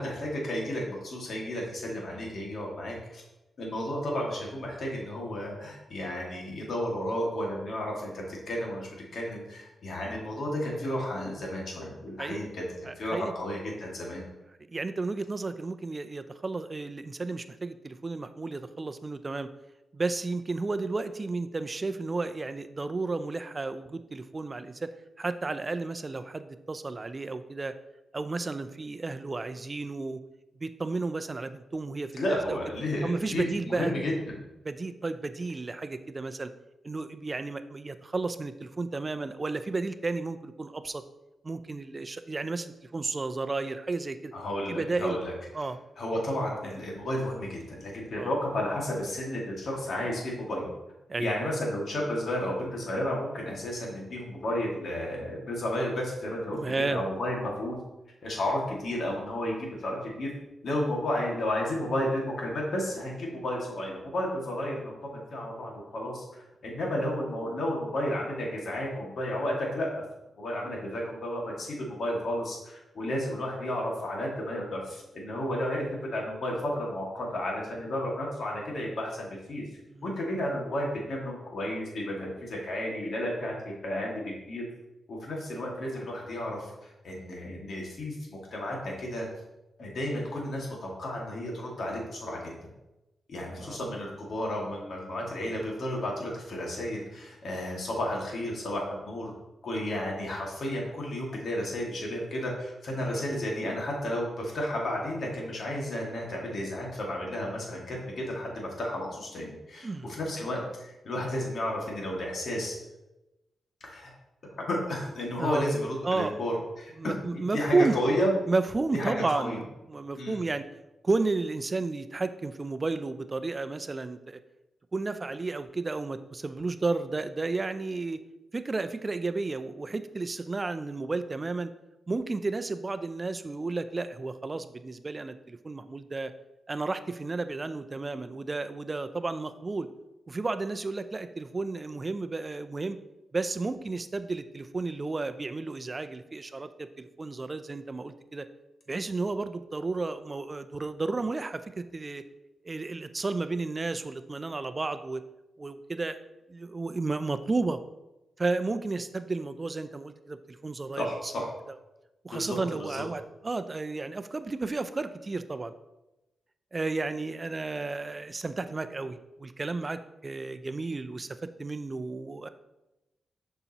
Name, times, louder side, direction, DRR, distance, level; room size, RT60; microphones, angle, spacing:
voice 1, 0.0-3.2 3.6-14.3 32.2-34.4 44.3-45.3 46.0-50.7 51.2-57.8 58.2-59.6 59.8-60.3 60.6-69.9 70.4-75.9 76.1-79.6 80.0-84.6 85.1-89.3 89.8-92.4 93.3-99.3 99.6-112.8 113.8-114.1 114.7-118.3 118.9-119.6 120.2-120.4 161.0-161.5 162.3-163.0, left 1 dB, 65° left, -2 dB, 2.0 m, -32 dB
voice 2, 12.9-13.3 14.7-19.5 19.9-27.7 28.1-30.2 30.6-32.6 33.0-33.9 34.6-36.5 36.8-41.0 41.4-44.3 44.7-45.2 45.5-45.8 48.2-48.3 51.1-51.3 56.5-57.0 79.9-80.1 93.6-93.8 109.8-110.1 115.4-115.6 116.0-116.4 117.0-117.9 118.5-120.7 121.0-124.4 124.9-128.2 128.5-131.7 132.1-136.3 136.7-139.9 140.3-143.0 143.3-148.5 148.9-152.2 152.6-155.2 155.6-156.2 156.5-157.8 158.4-161.3 162.2-165.7 166.7-172.5, right 3 dB, 35° right, 11 dB, 0.4 m, -32 dB
6.8 x 5.7 x 2.9 m, 0.98 s
cardioid pair, 75°, 0 cm